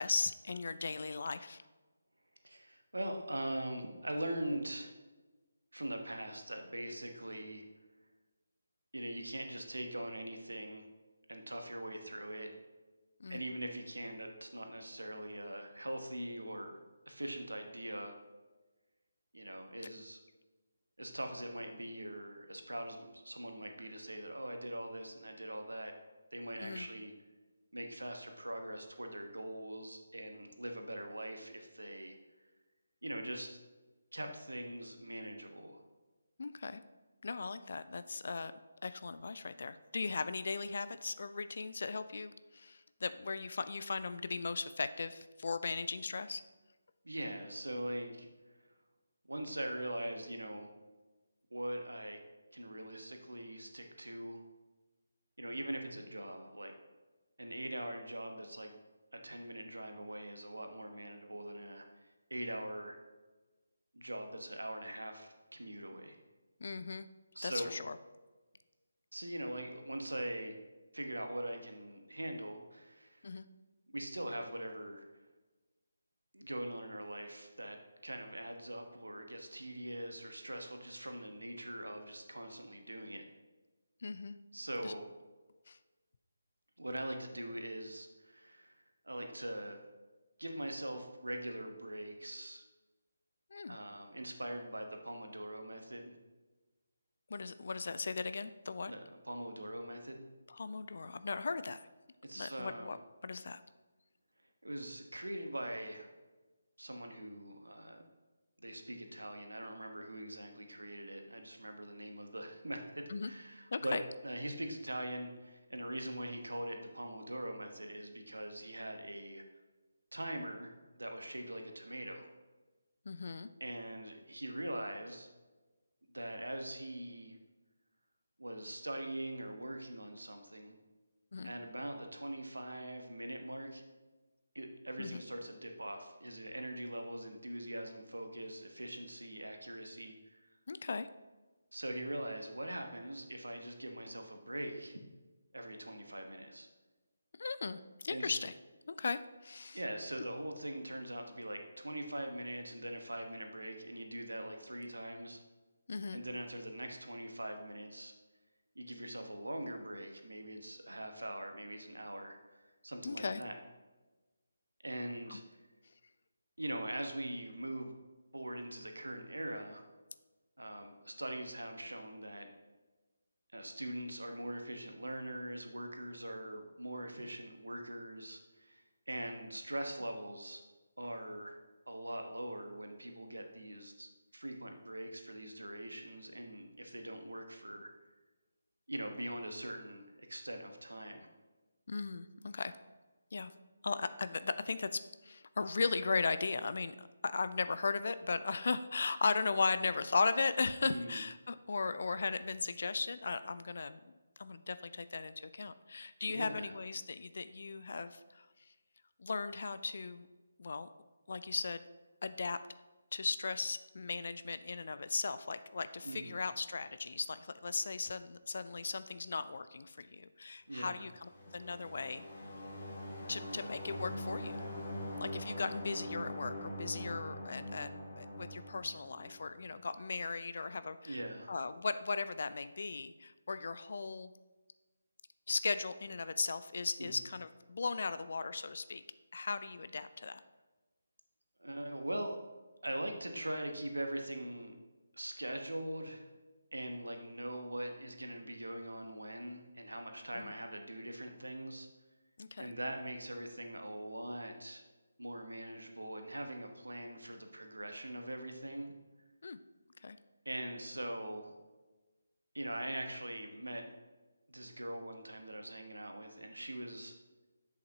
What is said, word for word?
s- in your daily life? Well, um, I learned from the past that basically, you know, you can't just take on anything and tough your way through it. And even if you can, that's not necessarily a healthy or efficient idea, you know, is as tough as it might be or as proud as someone might be to say that, oh, I did all this and I did all that. They might Mm, actually make faster progress toward their goals and live a better life if they, you know, just kept things manageable. okay. No, I like that. That's uh, excellent advice right there. Do you have any daily habits or routines that help you that where you find you find them to be most effective for managing stress? Yeah. So, like, once I realized, you know, what I can realistically stick to, you know, even if it's a job, like an eight hour job that's like a ten minute drive away is a lot more manageable than a eight hour job that's an hour and a half commute away. Mm-hmm. That's for So, sure. so you know, like once I figured out what I can handle, Hmm. we still have whatever going on in our life that kind of adds up or gets tedious or stressful just from the nature of just constantly doing it. Hmm. Just So, what I like to do is I like to give myself regular breaks, mm. um, inspired by the Pomodoro method. What is what does that say that again? The what? The Pomodoro method. Pomodoro. I've not heard of that. It's That what what um, what is that? it was created by someone who uh, they speak Italian. I don't remember who exactly created it. I just remember the name of the method. Hmm. Okay. But uh, he speaks Italian, and the reason why he called it the Pomodoro method is because he had a timer that was shaped like a tomato, Hmm. and he realized that as he was studying or working on something, Hmm. at about the twenty-five minute mark, it, everything Hmm. starts to dip off. His energy levels, enthusiasm, focus, efficiency, accuracy. Okay. So he realized, what happens if I just give myself a break every twenty-five minutes? Mm, And interesting. Okay. yeah, so the whole thing turns out to be like twenty-five minutes and then a five minute break. And you do that like three times. Hmm. And then after the next twenty-five minutes, you give yourself a longer break. Maybe it's a half hour, maybe it's an hour, something like Okay. that. And, you know, as we move forward into the current era, um, studies have shown that uh, students are more efficient learners, workers are more efficient workers, and stress levels are a lot lower when people get these frequent breaks for these durations and if they don't work for, you know, beyond a certain extent of time. Mm, okay. Yeah. Oh, I, I, th- I think that's a really great idea. I mean, I, I've never heard of it, but I don't know why I'd never thought of it, Mhm. or or had it been suggested. I, I'm gonna I'm gonna definitely take that into account. Do you have any Yeah. ways that you that you have learned how to, well, like you said, adapt to stress management in and of itself, like like to figure Mhm. out strategies, like, like let's say sudden, suddenly something's not working for you, how do you come Yeah. up with another way to, to make it work for you? Like if you've gotten busier at work or busier at, at, at with your personal life, or you know got married or have a Yeah. uh, what whatever that may be, or your whole schedule in and of itself is is kind Mhm. of blown out of the water, so to speak. How do you adapt to that? Uh, well, I like to try to keep everything scheduled and like know what is going to be going on when and how much time I Mhm. have to do different things. Okay. And that makes everything a lot more manageable and having a plan for the progression of everything. Mm, okay. And so, you know, I actually met this girl one time that I was hanging out with, and she was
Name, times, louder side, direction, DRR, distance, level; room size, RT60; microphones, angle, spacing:
voice 1, 0.0-1.6 13.2-13.4 19.8-19.9 26.6-26.9 36.4-36.8 37.2-38.5 38.8-46.4 66.6-67.1 67.4-68.0 73.2-73.5 84.0-84.4 84.8-84.9 85.7-85.8 93.5-93.8 97.3-98.9 100.5-101.8 102.4-103.0 103.2-103.6 113.1-113.3 113.7-114.0 123.1-123.5 131.3-131.5 135.0-135.2 140.7-141.1 147.4-148.5 148.8-149.8 155.9-156.2 163.0-163.4 165.3-165.4 191.9-192.7 193.3-193.5 193.8-204.0 204.4-208.5 209.2-210.3 210.6-210.9 211.3-211.8 212.2-212.6 213.1-222.2 223.3-224.6 225.2-231.2 231.5-234.3 235.5-239.0 239.3-240.4 250.3-250.5 252.4-252.7 259.4-259.6 260.0-260.2, left 4 dB, 50° left, 13 dB, 0.4 m, -37 dB
voice 2, 2.4-4.9 5.7-7.6 8.9-10.9 11.3-12.5 13.3-16.8 17.1-18.1 19.3-20.2 21.0-25.9 26.3-27.1 27.7-32.2 33.0-33.5 34.1-35.8 47.0-48.3 49.2-50.7 51.5-52.2 52.5-54.4 55.4-56.7 57.4-58.7 59.1-61.9 62.3-63.0 63.9-66.2 67.3-67.7 69.1-70.6 70.9-73.2 73.9-75.0 76.3-77.8 78.0-83.2 84.5-85.1 86.8-88.8 89.0-89.8 90.4-92.6 93.7-96.2 98.9-100.3 102.2-102.9 104.6-106.1 106.8-108.0 108.6-119.4 120.1-122.3 123.6-125.3 126.1-127.4 128.4-130.8 131.4-133.8 134.5-140.4 141.7-145.0 145.5-146.7 148.1-148.3 149.7-155.4 156.1-158.1 158.7-163.5 164.8-165.4 166.6-167.9 168.3-169.8 170.6-172.5 173.5-180.6 181.0-181.6 181.9-187.9 188.9-191.3 200.8-201.2 206.3-206.7 216.0-216.4 220.7-221.0 231.1-231.5 237.0-237.2 241.6-242.4 242.8-244.7 245.1-246.3 246.7-251.9 252.6-254.8 255.2-258.9 260.4-261.5 262.5-263.9 264.5-267.1, right 1 dB, 75° right, 5 dB, 1.1 m, -42 dB
sound 1, 221.1-229.8, left 1 dB, 35° left, 2.3 m, -43 dB
8.0 x 6.6 x 2.8 m, 1.2 s
figure-of-eight pair, 150°, 0 cm